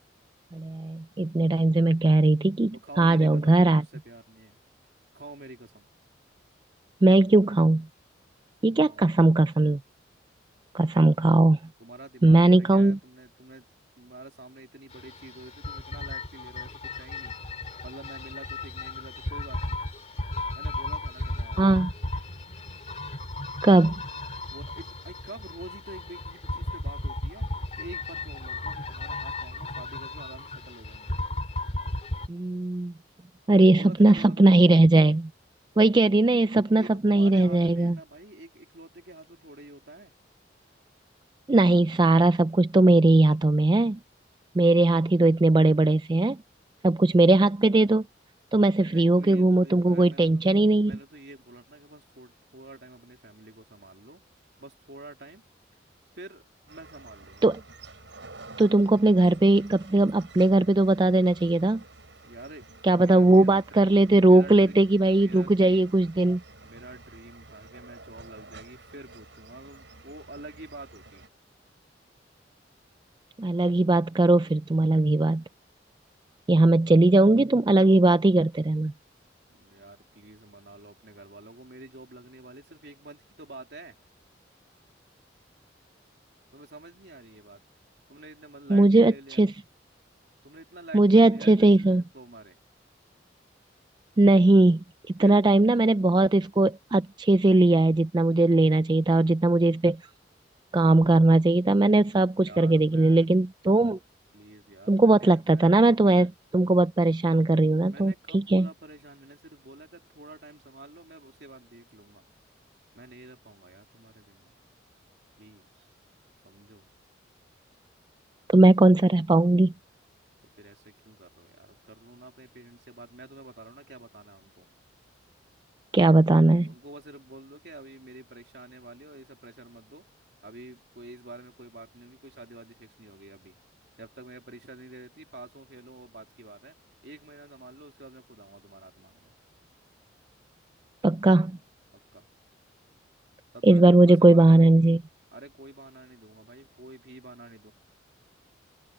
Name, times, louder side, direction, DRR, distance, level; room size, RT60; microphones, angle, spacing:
voice 1, 0.5-3.8 7.0-7.9 8.6-9.8 10.7-11.6 12.2-13.0 21.6-21.9 23.6-24.0 32.3-32.9 33.5-35.3 35.8-38.0 41.5-44.0 44.6-46.4 46.8-48.0 48.5-50.9 57.4-57.6 58.6-61.8 62.8-66.4 73.4-75.4 76.5-78.9 88.7-89.1 89.4-89.5 90.9-92.0 94.2-94.8 95.2-100.0 100.7-104.0 104.9-108.7 118.5-119.7 125.9-126.7 141.0-141.6 143.6-145.0, right 2 dB, 25° right, 0.4 m, -19 dB
voice 2, 2.8-4.6 5.1-5.9 8.6-9.2 11.8-13.6 14.0-17.3 17.8-19.8 20.5-21.8 24.5-31.1 33.7-34.5 36.7-40.1 48.7-50.4 50.8-54.2 54.6-55.4 56.1-57.5 62.2-62.7 62.9-63.8 64.2-64.8 65.1-65.9 66.6-71.2 77.0-77.1 79.5-84.0 86.5-87.6 88.1-89.5 90.4-92.6 95.2-95.4 102.4-103.2 104.3-106.3 107.8-112.3 112.9-114.5 115.4-115.9 116.4-116.9 120.4-124.7 126.6-130.0 130.4-133.6 134.0-136.8 137.0-139.3 142.1-142.3 143.5-144.6 145.3-147.7, right 2 dB, 65° right, 3.2 m, -47 dB
sound 1, 14.9-32.3, left 2 dB, 35° left, 3.0 m, -35 dB
sound 2, 56.7-71.3, right 3 dB, 80° right, 6.3 m, -50 dB
open air
head